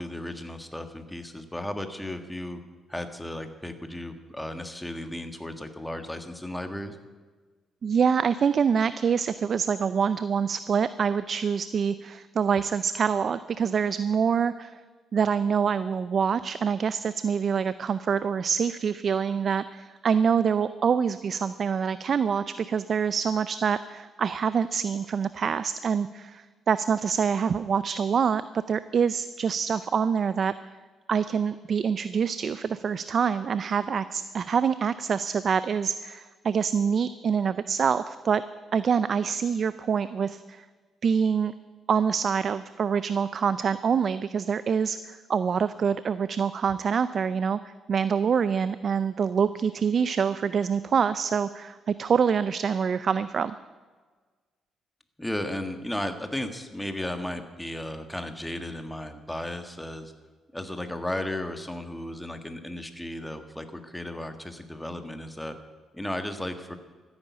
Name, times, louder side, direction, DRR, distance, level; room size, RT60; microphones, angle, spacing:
voice 1, 0.0-2.6 2.9-7.0 55.2-60.1 60.5-65.6 65.9-66.8, left 1 dB, 5° left, 7 dB, 1.6 m, -35 dB
voice 2, 7.8-14.8 15.1-28.4 28.7-30.5 31.1-38.4 38.7-40.6 41.0-41.5 41.9-53.5, right 6 dB, 50° right, 14 dB, 0.5 m, -25 dB
14.0 x 10.5 x 8.4 m, 1.4 s
cardioid pair, 90°, 0 cm